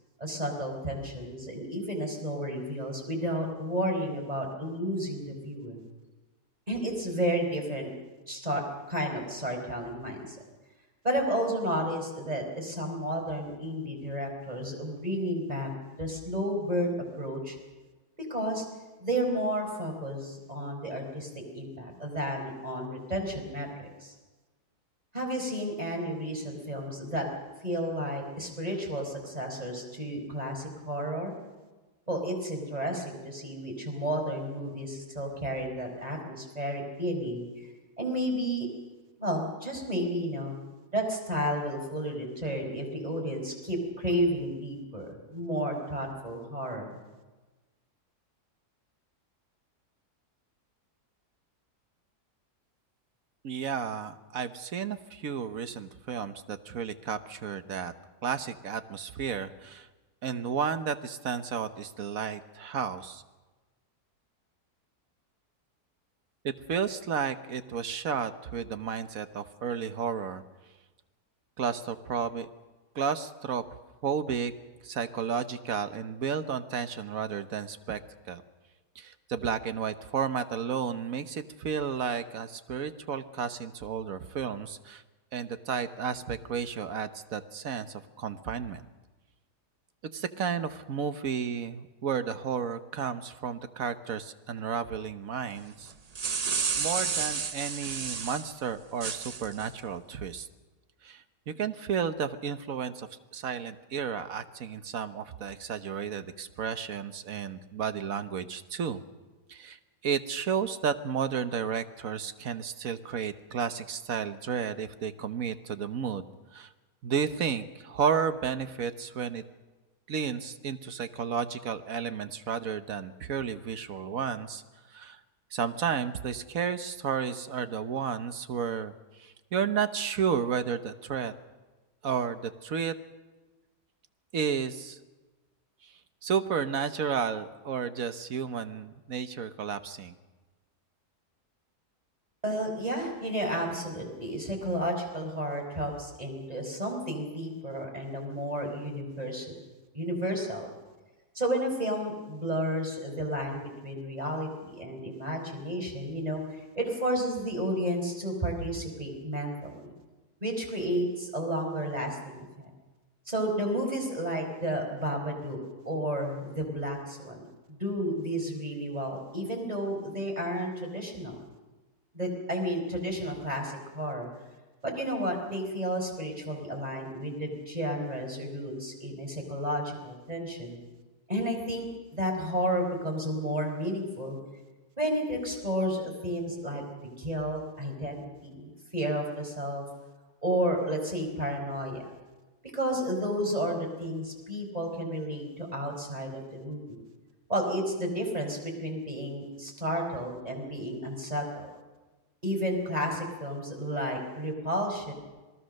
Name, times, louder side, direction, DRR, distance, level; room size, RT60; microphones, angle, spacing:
voice 1, 0.2-5.8 6.7-7.9 8.3-8.6 8.9-10.4 11.0-15.7 16.0-17.6 18.3-18.6 19.0-21.3 21.5-24.1 25.1-27.3 27.6-31.3 32.1-37.5 38.0-38.7 39.2-40.5 40.9-47.0 142.4-149.5 149.9-150.7 151.3-159.9 160.4-162.7 163.3-165.6 165.8-171.4 172.1-174.3 174.8-180.8 181.3-184.4 185.0-189.8 190.4-192.1 192.7-197.0 197.5-201.7 202.4-205.1, equal, 25° right, 2 dB, 4.6 m, -32 dB
voice 2, 53.4-57.9 58.2-59.9 60.2-63.2 66.4-70.4 71.6-72.5 72.9-73.6 74.0-74.5 74.8-78.0 78.3-78.4 78.9-85.0 85.3-88.9 90.1-95.9 96.8-100.5 101.0-109.0 109.5-116.3 116.5-116.7 117.0-119.4 120.1-124.6 124.9-125.2 125.5-128.9 129.2-131.3 132.0-132.9 134.3-135.0 135.8-135.9 136.2-140.1, right 7 dB, 60° right, 11 dB, 1.4 m, -32 dB
sound 1, 95.9-98.5 99.0-99.7, right 5 dB, 45° right, 0.5 m, -31 dB
27.0 x 19.0 x 6.5 m, 1.2 s
omnidirectional pair, 1.7 m